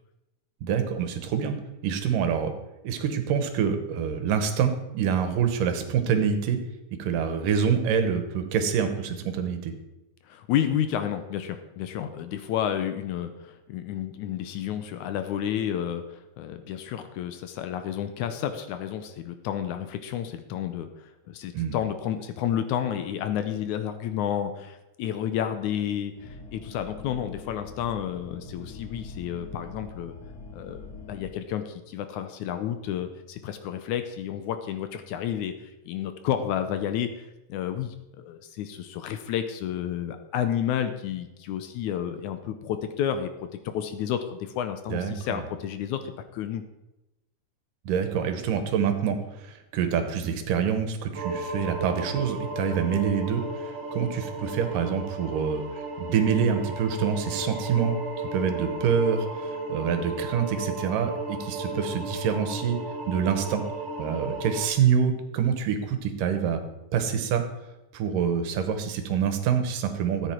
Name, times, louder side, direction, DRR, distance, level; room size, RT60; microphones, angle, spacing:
voice 1, 0.6-1.6 1.8-2.6 2.8-6.6 7.0-9.7 21.5-21.8 44.9-45.4 47.9-55.6 56.0-58.0 58.3-62.8 63.1-63.6 64.0-66.6 66.9-67.4 67.9-70.3, right 7 dB, 85° right, 8 dB, 2.7 m, -26 dB
voice 2, 10.3-30.1 30.5-46.6, left 10 dB, 80° left, 9 dB, 2.0 m, -31 dB
sound 1, 26.1-31.3, left 3 dB, 60° left, 3.1 m, -43 dB
sound 2, 51.1-64.7, right 2 dB, 55° right, 0.7 m, -34 dB
13.5 x 8.2 x 4.4 m, 0.97 s
omnidirectional pair, 3.8 m